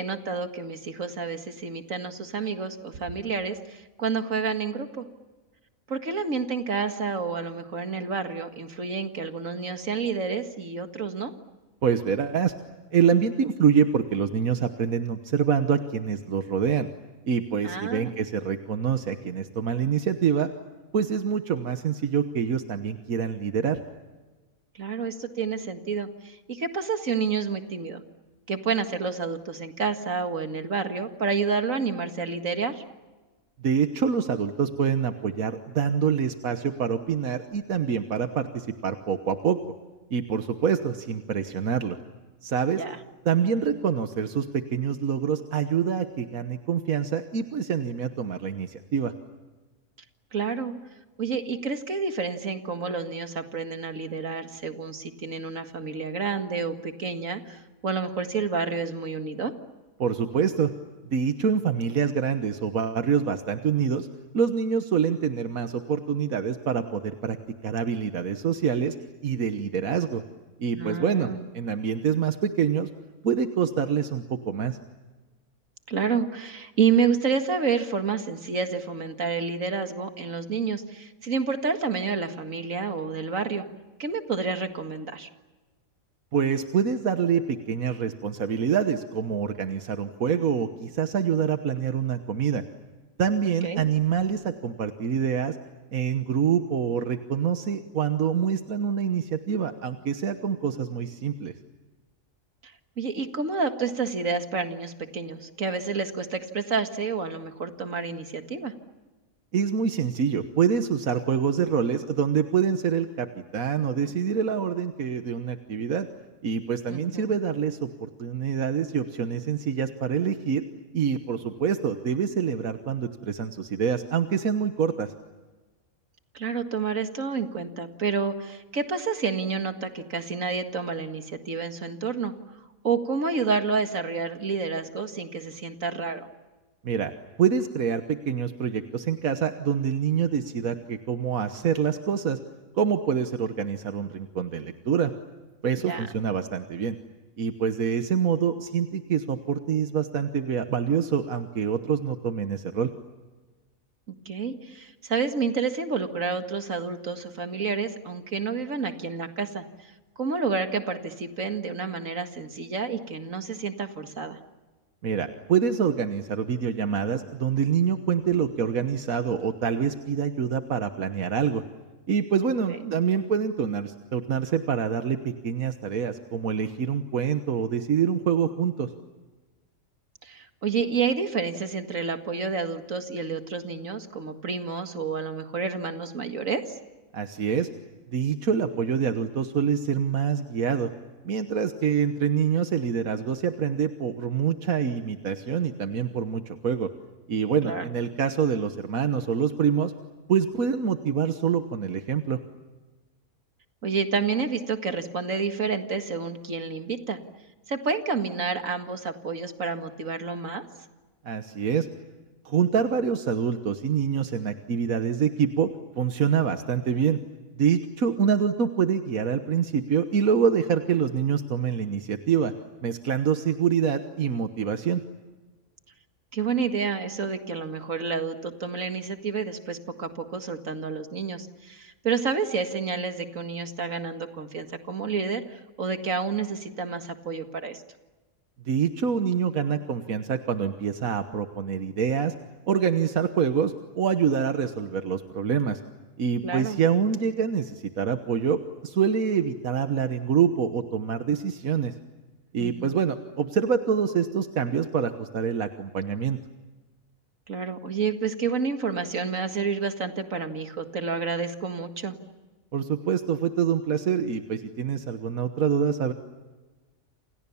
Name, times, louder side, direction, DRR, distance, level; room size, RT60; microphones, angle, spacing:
voice 1, 0.0-5.1 5.9-11.3 17.6-18.1 24.7-28.0 28.5-32.8 42.7-43.0 50.3-50.7 51.2-59.5 70.8-71.4 75.9-83.7 84.0-85.3 93.4-93.8 103.0-108.7 116.9-117.3 126.3-132.3 132.8-136.3 145.9-146.1 154.3-164.4 172.7-172.9 180.2-186.8 197.6-197.9 203.8-207.2 207.7-210.6 226.3-237.8 246.4-246.8 252.6-253.0 257.5-262.2, right 5 dB, 70° right, 7 dB, 2.2 m, -29 dB
voice 2, 11.8-12.5 12.9-16.9 17.3-20.5 20.9-23.8 33.6-39.6 40.1-42.0 42.4-42.8 43.2-49.1 60.0-60.7 61.1-64.1 64.3-67.4 67.6-68.9 69.2-70.2 70.6-71.3 71.5-72.9 73.2-74.8 86.3-92.6 93.2-95.6 95.9-101.5 109.5-116.1 116.4-117.9 118.2-120.6 120.9-125.1 136.8-137.1 137.4-142.4 142.8-145.1 145.6-147.0 147.4-152.9 165.0-171.6 172.1-178.9 187.1-187.7 188.1-190.9 191.2-196.9 197.3-199.9 200.3-202.4 211.2-211.9 212.4-215.7 216.0-217.2 217.6-222.5 222.8-225.0 238.7-242.3 242.7-245.8 246.2-251.9 252.5-256.4 262.7-266.1, right 7 dB, 90° right, 8 dB, 1.6 m, -26 dB
28.5 x 28.5 x 7.1 m, 1.3 s
omnidirectional pair, 1.4 m